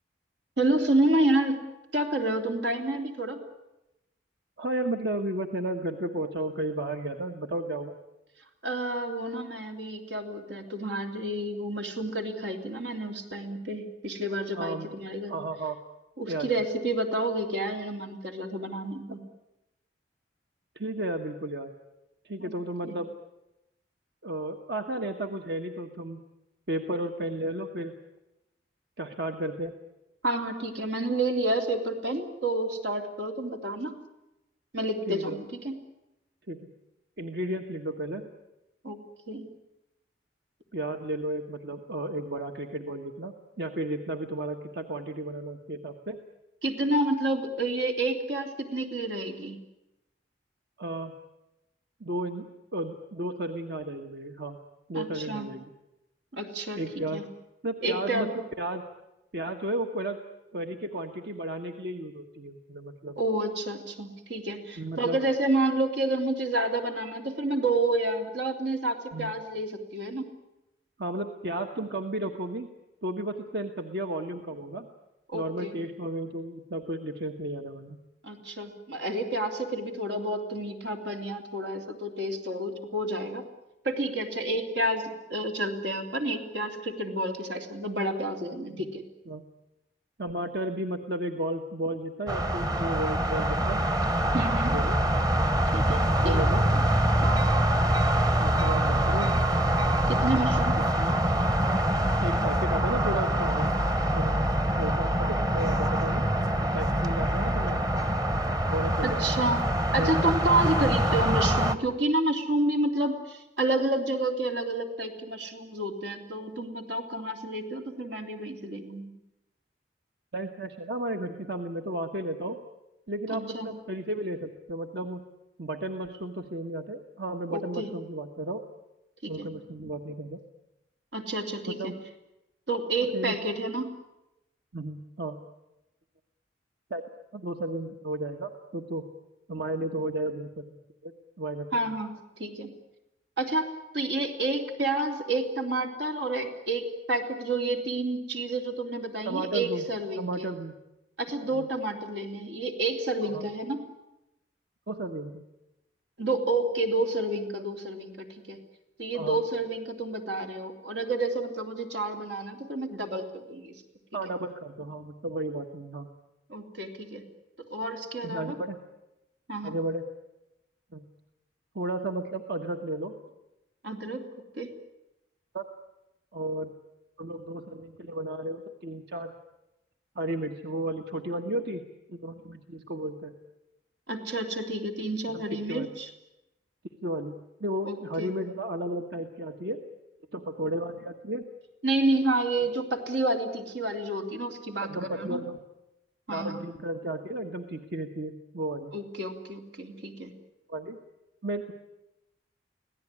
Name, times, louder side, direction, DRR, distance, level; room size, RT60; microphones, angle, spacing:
voice 1, 0.6-3.4 8.6-15.3 16.2-19.2 22.4-22.5 22.8-23.0 30.2-34.0 34.7-35.8 38.8-39.0 39.3-39.4 46.6-49.6 54.9-55.5 56.3-57.2 57.8-58.3 63.2-70.3 75.3-75.8 78.2-83.4 83.8-89.0 94.3-94.8 95.7-96.8 97.2-97.5 100.1-100.8 109.0-109.7 109.9-119.1 123.3-123.7 127.5-127.9 129.2-129.5 131.1-131.9 132.7-133.9 141.7-142.1 142.4-142.7 143.4-150.5 151.2-153.8 156.2-158.6 159.0-163.8 166.5-167.2 167.7-168.6 169.5-169.8 173.8-174.3 174.5-174.7 184.1-186.1 187.9-188.3 191.8-195.4 196.3-196.6 198.9-200.3, right 2 dB, 85° right, 4 dB, 3.2 m, -29 dB
voice 2, 4.6-7.9 14.5-14.9 15.3-15.8 16.3-16.5 20.7-21.7 22.2-23.1 24.2-26.2 26.7-27.9 29.0-29.7 35.1-35.4 36.5-36.7 37.2-38.3 40.7-46.2 50.8-51.1 52.0-54.6 54.9-55.6 56.8-57.2 57.6-58.3 58.6-58.9 59.3-60.2 60.5-63.2 64.8-65.2 69.1-69.3 71.0-72.7 73.0-74.9 75.3-78.0 88.7-88.9 89.3-89.4 90.2-93.8 94.7-95.0 96.2-96.6 98.4-99.4 100.7-101.1 102.2-103.8 104.1-104.3 104.8-106.2 106.7-107.8 108.7-109.4 109.9-110.1 110.6-110.7 120.3-122.6 123.1-125.3 125.6-128.6 129.3-130.4 131.7-132.0 133.1-133.4 134.7-135.4 136.9-137.0 137.3-139.1 139.5-140.7 141.0-141.1 141.4-141.7 149.2-149.9 150.1-150.7 151.5-151.7 153.3-153.4 154.9-155.4 159.1-159.4 164.1-166.1 168.2-168.8 169.6-170.0 170.9-171.0 171.7-173.1 175.5-175.6 176.3-176.7 177.2-179.3 180.1-181.8 182.1-183.3 185.3-185.9 187.0-187.3 187.6-189.8 190.3-191.5 194.8-195.6 196.3-198.9 200.7-201.0 201.4-201.7, right 1 dB, 65° right, 5 dB, 1.4 m, -33 dB
sound 1, 92.3-111.8, right 1 dB, 20° right, 1.0 m, -25 dB
25.5 x 17.0 x 9.8 m, 0.91 s
head